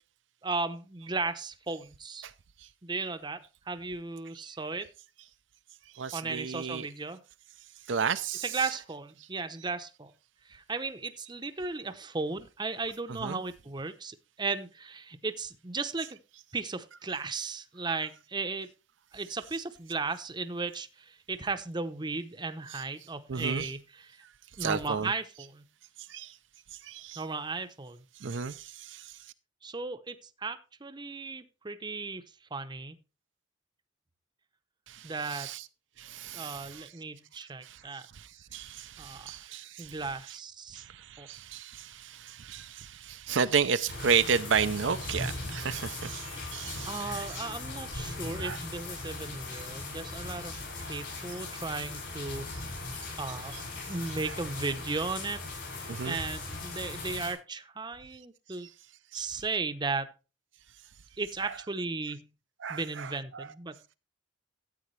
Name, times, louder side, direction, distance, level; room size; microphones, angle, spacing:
voice 1, 0.4-2.3 2.8-4.9 6.1-7.2 8.4-10.1 10.5-16.2 16.5-18.7 19.1-24.2 24.6-25.6 27.2-28.0 29.6-32.2 32.5-33.0 35.0-35.5 36.3-38.1 39.0-39.4 39.8-40.8 41.2-41.3 46.8-50.5 50.9-53.5 53.9-55.4 55.7-58.7 59.1-60.1 61.2-62.3 62.7-63.9, right 3 dB, 25° right, 0.8 m, -36 dB
voice 2, 5.9-6.9 7.9-8.7 13.2-13.4 22.7-22.8 23.3-23.7 24.6-25.1 26.1-26.4 26.7-27.2 28.2-29.2 34.9-35.7 36.0-36.9 37.6-37.8 38.1-40.4 40.7-47.4 48.4-48.6 50.8-51.0 52.5-52.6 53.5-53.6 54.3-54.4 55.9-56.2 58.6-58.7 59.1-59.4 61.4-61.6 62.6-63.5, right 6 dB, 70° right, 0.6 m, -33 dB
sound 1, 43.9-57.3, left 3 dB, 65° left, 7.1 m, -39 dB
13.5 x 8.5 x 3.2 m
head